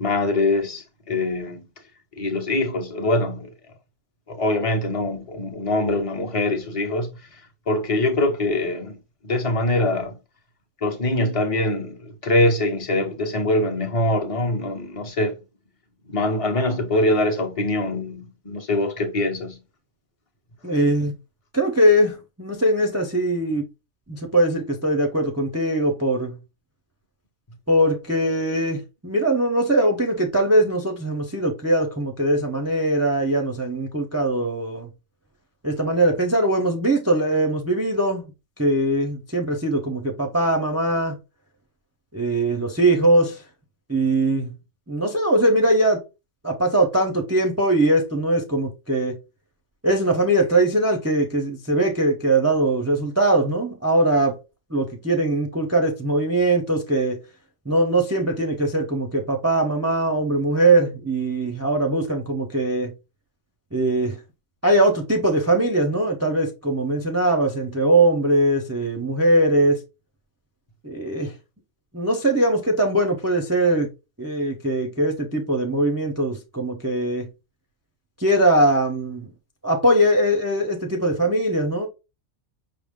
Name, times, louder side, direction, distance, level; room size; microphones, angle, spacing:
voice 1, 0.0-1.6 2.2-3.5 4.3-7.1 7.7-9.0 9.2-10.2 10.8-15.3 16.0-19.6, left 1 dB, 30° left, 0.9 m, -23 dB
voice 2, 20.6-21.1 21.5-23.6 24.1-26.4 27.7-34.9 35.6-38.2 38.6-41.2 42.1-43.4 43.9-44.5 44.9-46.0 46.4-49.1 49.8-54.4 54.7-57.2 57.7-62.9 63.7-64.2 64.6-69.8 70.8-71.3 71.9-73.9 74.2-77.3 78.2-79.3 79.6-81.9, right 1 dB, 15° right, 0.5 m, -21 dB
5.6 x 2.6 x 3.6 m
omnidirectional pair, 1.3 m